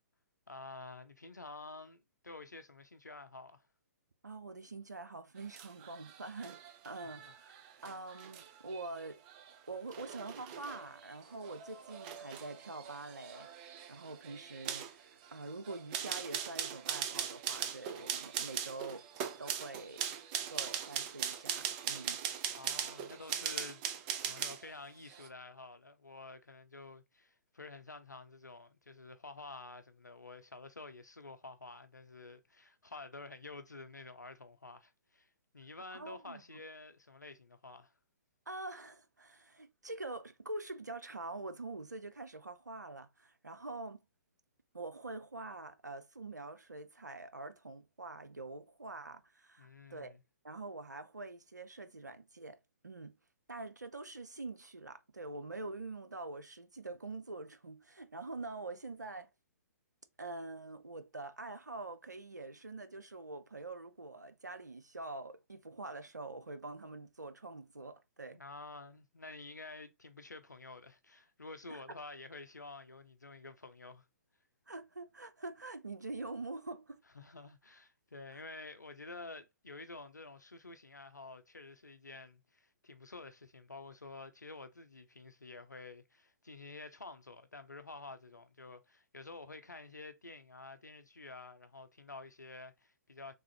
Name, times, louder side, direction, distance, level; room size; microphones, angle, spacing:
voice 1, 0.5-3.6 7.2-7.3 22.5-23.8 24.2-37.9 49.6-50.2 68.3-74.1 77.1-93.3, left 3 dB, 85° left, 0.6 m, -50 dB
voice 2, 4.2-6.6 6.8-9.2 9.7-19.1 19.4-20.1 20.5-22.2 35.9-36.6 38.5-44.0 44.7-50.1 50.4-52.6 52.8-53.2 53.5-59.3 60.2-68.4 71.7-71.8 74.7-77.0 78.3-78.4, right 2 dB, 85° right, 0.5 m, -45 dB
sound 1, 5.4-24.7 25.0-25.3, right 9 dB, 30° right, 0.4 m, -41 dB
3.4 x 2.5 x 2.7 m
figure-of-eight pair, 120°, 9 cm